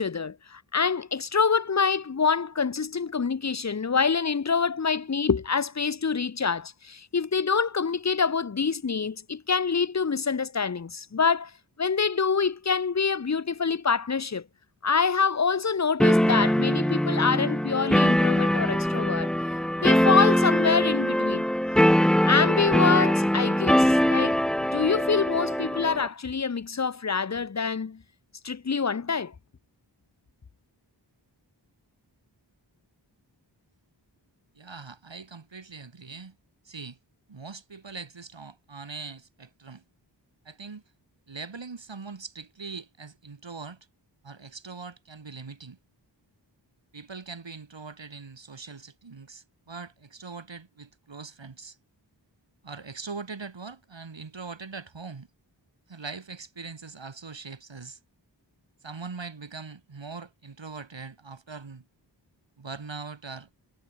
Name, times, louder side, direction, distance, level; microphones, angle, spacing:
voice 1, 0.0-11.5 11.8-14.4 14.8-19.3 19.8-21.5 22.2-28.0 28.4-29.3, left 5 dB, 40° left, 0.8 m, -26 dB
sound 1, 16.0-26.1, equal, ahead, 0.3 m, -22 dB
voice 2, 34.5-36.3 36.6-37.0 37.3-39.8 40.4-40.8 41.3-43.9 44.2-45.8 46.9-51.8 52.6-55.3 55.9-58.0 58.8-61.8 62.6-63.5, right 4 dB, 75° right, 3.1 m, -41 dB
wide cardioid pair, 70°, 44 cm